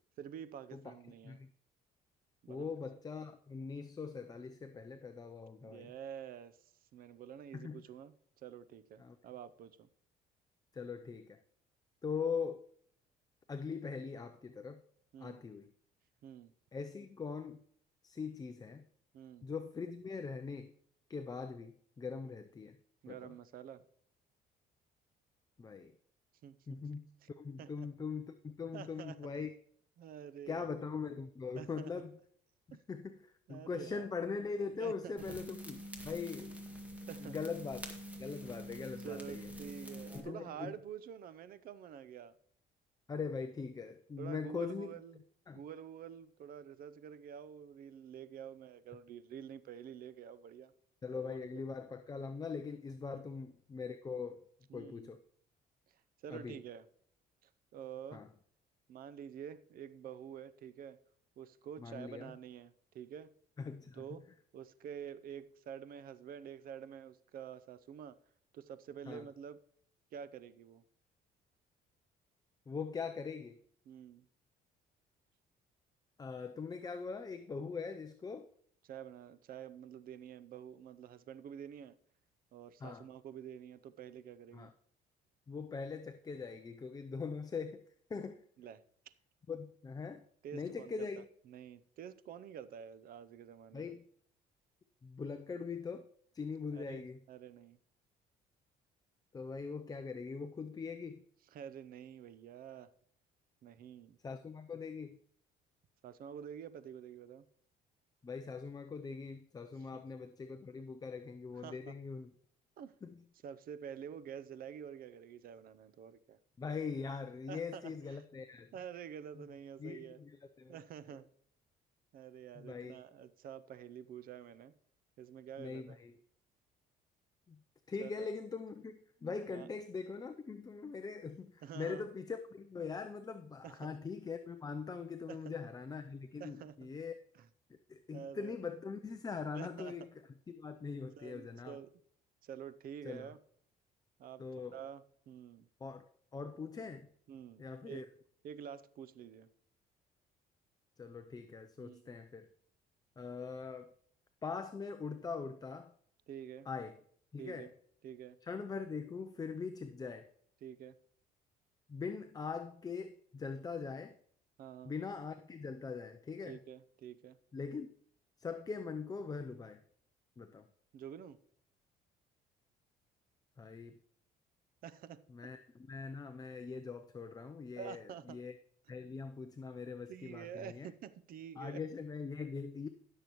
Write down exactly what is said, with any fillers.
फिर भी वो पाकिस्तान में नहीं है। पाकिस्तानी, वो बताओ। बच्चा उन्नीस सौ सैतालीस से पहले पैदा हुआ होगा भाई। यस, मैंने बोला ना इजी पूछूंगा। चलो ठीक है, हाँ, अब आप पूछो। चलो ठीक है। तो अगली पहेली आपकी तरफ हम्म। आती हुई, हम्म। ऐसी कौन सी चीज है हम्म। जो फ्रिज में रहने के बाद भी गर्म रहती है? गरम बताओ मसाला। भाई। तुम तुम तुम तुम तुम तुम भाई, अरे क्या बताऊं मैं तुमको, मतलब अरे क्वेश्चन यार। पढ़ने नहीं देते हो उससे पहले तुम भाई। गलत बात है, गलत बात है, गलत बात चलो है ये। ठीक है, थोड़ा इतने हार्ड इत, पूछो ना, मैंने कब मना किया। अरे भाई ठीक है, थोड़ा मैं गूगल खोजने गूगल गूगल गूगल थोड़ा रिसर्च करके आओ, रील लेके आओ। मैं कह रहा हूँ रील, रील नहीं, पहली लेके आओ बढ़िया। चलो भाई अगली बार पक्का लाऊंगा, लेकिन इस बार तुम मेरे को कोई हम्म। पूछो चलो अभी। ठीक है। अ, हाँ, मान लीजिए एक बहू है, ठीक है। उसको मान चाय लिया। बनानी है, ठीक है। अच्छा। तो उसके एक साइड में हस्बैंड, एक साइड में उसका सासू माँ। तो सबसे पहले हाँ, मतलब क्या करेगी वो? वो क्या करेगी? हम्म। अ, तुमने क्या बोला, एक बहू है जिसको? चाय बना चाय मतलब देनी है, बहू मतलब हस्बैंड को भी देनी है और सासू माँ हाँ, को भी देनी है, तो पहले क्या करेगी? हाँ, वो पहले चक्के जाएगी क्योंकि दोनों से ले, वो है। नहीं टेस्ट कौन चक्के करता? जाएगी नहीं, टेस्ट कौन ही करता है आज के जमाने में। भाई, भुलक्कड़ भी तो चीनी भूल अरे, जाएगी। अरे नहीं। तो भाई वो क्या करेगी, वो खुद पिएगी? अरे नहीं भैया, नहीं। सासू माँ को देगी? सासू माँ को देगी या पति को देगी, बताओ। भाई सासू माँ को देगी, सासू माँ अपने बच्चे को थोड़ी भूखा रखेंगे, वो दे देंगे उनको। सबसे पहले वो गैस जलाएगी और क्या करेगी, चाय बनाना है तो, और क्या। भाई यार ये चीज गलत है यार। अरे गलत नहीं है, ये सही है। चीज गलत है। अरे यार, भाई, इतना अच्छा पहेली पूछा है मैंने, इसमें क्या नहीं गलत है? भाई, ठीक है चलो। लेकिन तुम भाई हाँ। कंटेक्स्ट देखो ना, तुम तुम मेरे मेरे तो पीछे पड़ गए हो यार, मतलब हाँ ठीक है, मैं मानता हूँ कि तुम्हें मुझे हराना है, लेकिन ये अरे। इतनी बदतमीजी से हराना तो एक अच्छी बात नहीं होती है चल चल जनाब। चलो ठीक है। चलो, आप तो थोड़ा। हम्म। और और पूछें या हम्म फिर? एक एक लास्ट पूछ लीजिए। चलो ठीक है, हम्म। सोचते हैं फिर। अ, पास में उड़ता उड़ता ठीक है। आए, ठीक ठीक है। है। ठीक है। क्षण भर देखूं फिर भी छिप जाए, ठीक है। बिन आग के जलता जाए, हाँ। बिना आग के जलता जाए, ठीक है। ठीक है। ठीक है। लेकिन सबके मन को वह लुभाए। बताओ। जुगनू। भाई, मैं मैं ना मैं ये जॉब छोड़ रहा हूँ, ये ये पहेलियां पूछना मेरे बस की ठीक बात नहीं है। है। ठीक है। आगे से मैं ये ये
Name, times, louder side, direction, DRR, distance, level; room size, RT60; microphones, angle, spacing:
voice 1, 0.2-1.4 2.4-2.7 5.6-9.9 15.1-15.4 16.2-16.5 19.1-19.5 23.0-23.8 26.4-26.8 27.2-27.3 27.6-27.9 28.7-29.1 30.0-30.7 31.6-31.9 32.7-32.8 33.5-34.1 34.8-35.4 37.1-37.4 39.0-42.3 44.2-45.2 45.5-50.7 51.2-51.6 53.1-53.2 54.7-55.1 56.2-56.9 57.4-58.2 58.9-61.0 61.4-63.3 63.9-64.2 64.5-68.2 68.5-69.6 70.1-70.8 73.9-74.2 78.8-81.9 82.5-84.7 88.6-88.8 90.4-91.1 91.5-93.9 96.7-97.8 101.5-102.9 103.6-104.2 106.0-107.4 109.9-110.0 111.6-111.9 112.8-112.9 113.4-116.4 117.5-117.9 118.7-120.2 120.7-121.3 122.1-124.7 125.2-126.0 128.0-128.3 129.5-129.7 131.6-132.0 133.6-134.0 135.3-135.4 136.4-136.9 137.3-137.5 138.1-138.5 139.5-139.9 141.2-141.9 142.4-143.4 144.2-144.4 144.7-145.7 147.3-148.0 148.4-149.5 151.8-152.1 156.3-156.7 157.4-157.7 158.0-158.4 160.6-160.9 164.6-164.9 166.5-167.4 170.9-171.4 174.8-175.2 177.8-178.4 180.1-181.8, right 8 dB, 60° right, 15 dB, 0.7 m, -48 dB
voice 2, 2.5-5.9 7.5-7.8 9.0-9.2 10.7-11.4 12.0-12.6 13.5-14.8 15.2-15.7 16.7-17.6 18.0-18.8 19.4-20.7 21.1-22.8 23.1-23.3 25.6-25.9 26.7-27.0 27.4-29.5 30.5-32.2 32.7-33.1 33.5-36.7 37.2-37.9 38.2-39.5 40.1-40.7 43.1-44.9 45.5-45.6 51.0-54.5 54.7-55.2 56.3-56.6 58.1-58.3 61.8-62.3 63.6-64.1 69.1-69.3 72.7-73.6 76.2-78.5 82.8-83.1 84.5-84.7 85.5-87.8 88.1-88.4 89.5-90.2 90.5-91.3 93.7-94.0 95.0-96.1 96.3-97.2 99.3-101.2 104.2-105.2 108.2-112.3 113.0-113.2 116.6-118.7 119.4-119.5 119.8-120.8 122.5-123.0 125.6-126.2 127.5-127.6 127.9-137.1 137.9-140.1 140.5-141.8 143.0-143.3 144.4-144.8 145.8-146.0 146.3-147.1 147.6-148.1 151.0-152.5 153.2-153.9 154.4-155.9 156.7-157.0 157.3-157.7 158.5-160.3 161.9-164.2 164.8-166.6 167.5-167.9 168.4-169.8 170.4-170.6 173.6-174.0 175.3-175.6 175.9-178.5 178.9-180.9 181.6-182.9, left 5 dB, 20° left, 8 dB, 0.6 m, -42 dB
sound 1, 35.2-40.2, equal, 10° right, 1.8 m, -46 dB
17.5 x 6.8 x 3.1 m, 0.62 s
cardioid pair, 110°, 17 cm